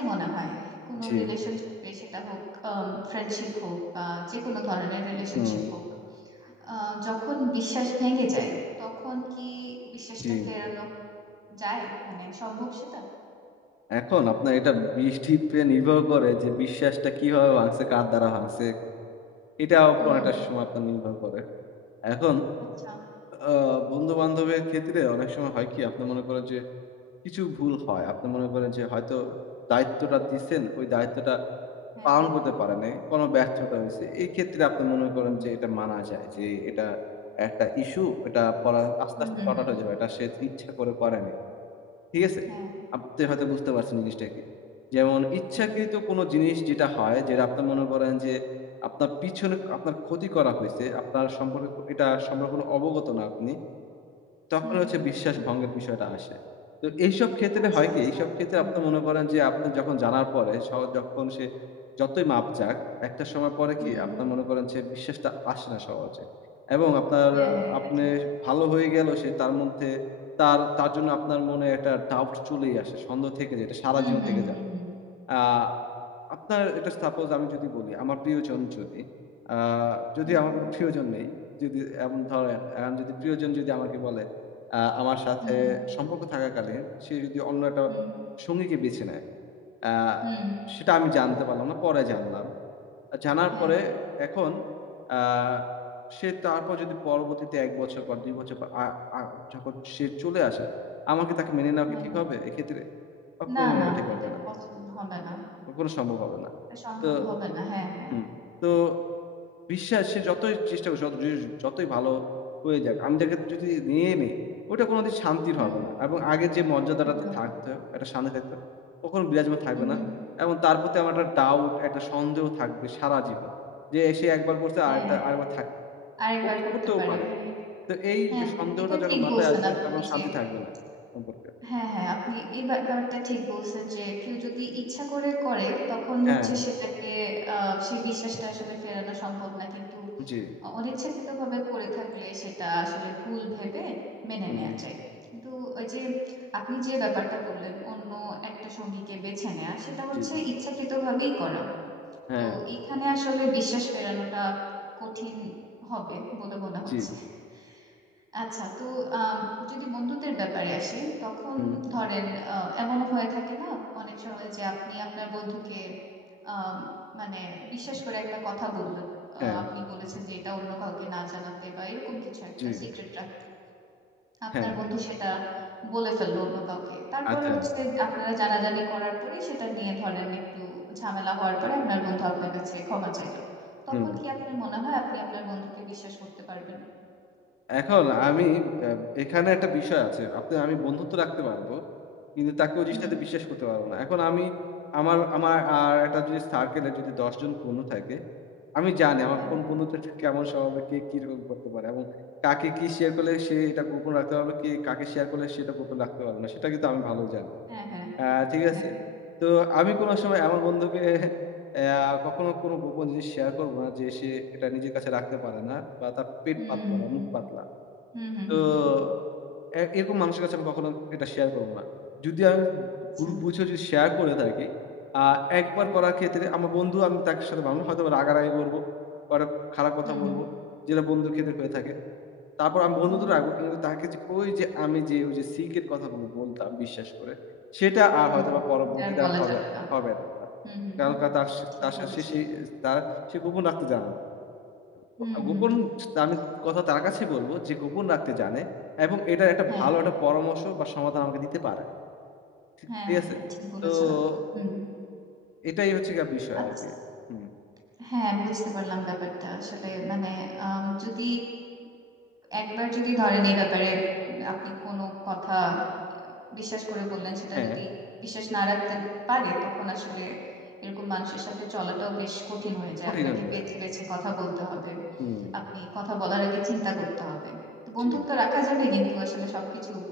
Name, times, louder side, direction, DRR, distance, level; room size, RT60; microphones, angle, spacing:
voice 1, 0.0-5.8 6.3-10.9 11.5-13.0 20.0-20.4 22.8-23.0 32.0-32.2 35.2-35.5 39.2-39.8 42.5-42.8 45.6-45.8 54.6-54.9 57.8-57.9 58.5-58.8 63.8-64.2 67.3-67.7 68.0-68.1 73.9-74.9 80.2-80.5 85.4-85.8 87.9-88.1 90.2-90.6 93.5-93.8 101.9-102.2 103.5-105.4 106.7-108.2 115.6-115.8 117.0-117.4 119.8-120.1 124.9-125.2 126.2-127.5 128.3-130.3 131.6-143.9 144.2-144.9 145.3-146.1 146.5-151.7 152.4-154.5 155.0-155.5 155.8-157.3 157.5-157.9 158.3-165.9 166.4-169.0 169.3-173.2 174.4-175.4 175.8-183.4 183.9-186.8 192.9-193.1 199.4-199.6 207.7-208.1 208.7-209.0 216.6-217.3 218.1-218.9 223.3-223.4 225.8-226.0 230.0-230.4 233.0-233.3 238.2-238.6 239.0-239.9 240.6-241.3 241.8-242.1 245.2-245.9 249.7-250.1 252.9-254.2 254.5-254.8 256.5-256.7 258.0-261.4 262.5-264.0 264.3-265.8 266.5-267.9 268.2-270.4 270.6-275.0 275.5-277.6 277.9-280.1, equal, 20° right, 1 dB, 7.0 m, -31 dB
voice 2, 5.3-5.7 10.2-10.5 13.9-18.7 19.6-21.4 22.0-22.4 23.4-26.6 27.3-29.3 29.7-31.4 32.0-37.0 37.4-39.1 39.5-40.5 40.8-41.3 42.1-42.3 42.9-44.4 44.9-48.4 49.0-53.6 54.5-56.4 56.8-61.5 62.0-62.8 63.0-66.1 66.7-70.0 70.4-74.6 75.3-75.8 76.5-79.0 79.5-81.3 81.6-84.3 84.7-87.9 88.5-89.2 89.8-90.3 90.7-92.5 93.2-94.6 95.1-95.7 96.1-100.7 101.1-102.8 103.6-104.4 105.7-106.5 107.0-107.3 108.1-108.3 108.6-109.0 109.7-112.2 112.6-114.3 114.7-118.4 119.0-120.0 120.4-123.5 123.9-125.6 126.9-127.3 127.9-130.7 131.1-131.2 136.3-136.6 140.2-140.5 144.5-144.8 150.1-150.3 152.3-152.6 156.9-157.1 161.6-161.8 169.4-169.7 172.6-172.8 174.5-174.7 177.2-177.6 183.9-184.2 187.7-191.8 192.4-194.5 194.9-198.2 198.7-199.9 200.2-202.0 202.4-207.5 208.2-208.9 209.4-211.3 211.7-216.6 216.9-217.6 218.5-219.2 219.7-221.8 222.2-222.9 223.2-224.7 225.1-228.8 229.3-230.5 230.9-231.9 232.6-237.4 237.7-239.6 239.9-240.5 241.0-243.0 243.3-244.2 245.3-245.9 246.1-248.7 249.0-251.9 253.1-253.4 253.8-254.4 255.6-256.9 257.3-257.5 267.5-267.8 273.1-273.6 275.2-275.5 278.1-278.2, left 8 dB, 80° left, 6 dB, 1.6 m, -26 dB
26.5 x 19.0 x 9.5 m, 2.6 s
cardioid pair, 90°, 20 cm